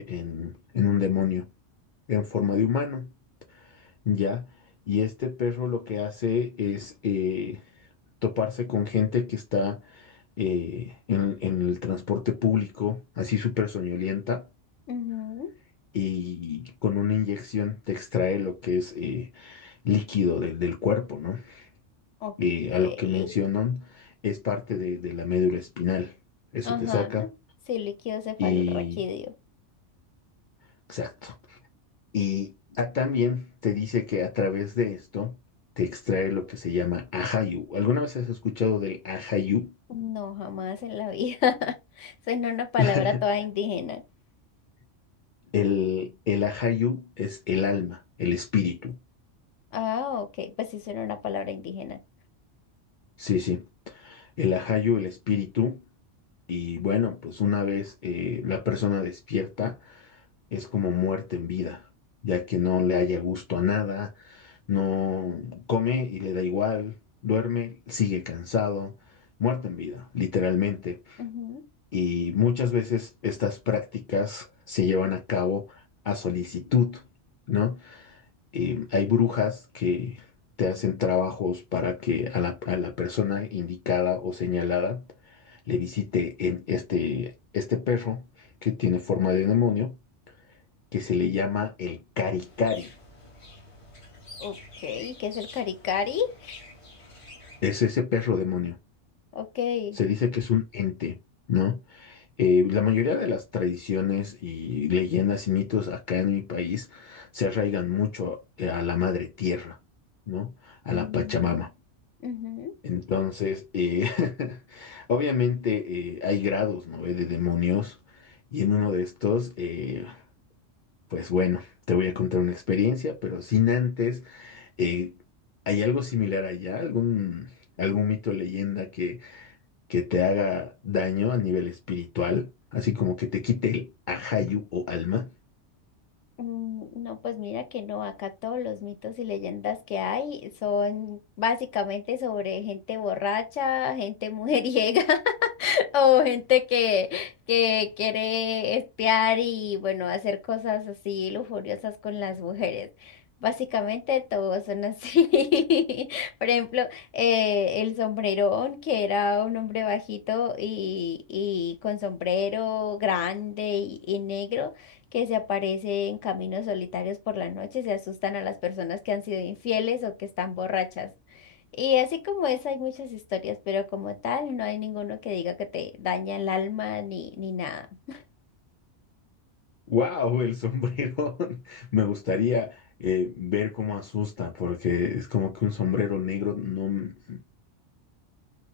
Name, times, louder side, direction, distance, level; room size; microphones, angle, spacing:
voice 1, 0.0-1.5 2.1-3.1 3.5-4.5 4.9-7.6 8.2-14.4 15.9-21.7 22.4-26.1 26.5-27.3 28.4-29.0 30.9-31.6 32.1-35.4 35.8-39.7 42.8-43.2 45.5-49.0 53.2-55.8 56.5-60.2 60.5-61.8 62.2-66.9 67.2-68.9 69.4-71.2 71.9-77.0 77.5-78.2 78.5-80.2 80.6-90.0 90.9-92.9 97.6-98.8 99.9-101.2 101.5-109.8 110.3-111.7 112.8-120.2 121.1-125.1 125.7-127.5 127.8-129.5 129.9-135.3 179.9-187.4, left 7 dB, 60° left, 0.5 m, -27 dB
voice 2, 14.9-15.5 22.2-22.4 22.7-23.3 26.6-27.3 27.7-29.3 39.9-44.0 49.7-52.0 71.2-71.6 94.4-96.6 99.3-100.0 110.9-111.6 112.2-112.7 136.4-178.2, left 8 dB, 85° left, 1.0 m, -28 dB
sound 1, 92.4-97.6, left 2 dB, 30° left, 0.9 m, -48 dB
2.9 x 2.7 x 2.6 m
omnidirectional pair, 1.2 m